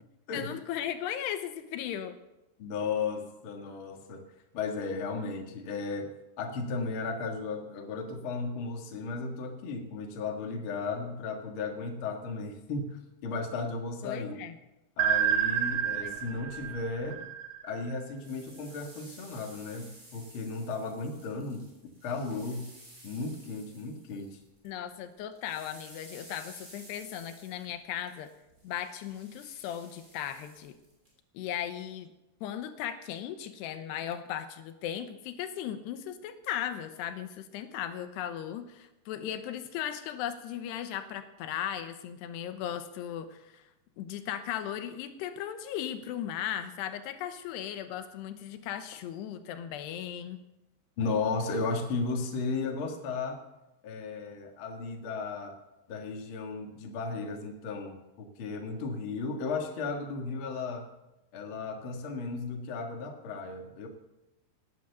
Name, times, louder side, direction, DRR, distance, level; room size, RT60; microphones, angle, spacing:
voice 1, 0.3-2.2 14.0-14.6 16.0-16.2 24.6-28.3 28.6-30.8 31.3-32.1 32.4-43.6 44.0-50.4, left 10 dB, 90° left, 9 dB, 3.1 m, -37 dB
voice 2, 2.6-4.2 4.5-14.4 15.0-17.2 17.6-22.7 23.0-24.4 51.0-53.4 53.8-55.6 55.9-60.9 61.3-63.9, left 4 dB, 45° left, 3 dB, 1.8 m, -35 dB
sound 1, 15.0-17.9, right 9 dB, 80° right, 1.7 m, -29 dB
sound 2, 17.9-24.7 25.0-31.1, right 1 dB, 20° right, 6.6 m, -54 dB
18.5 x 9.3 x 6.9 m, 0.95 s
omnidirectional pair, 4.7 m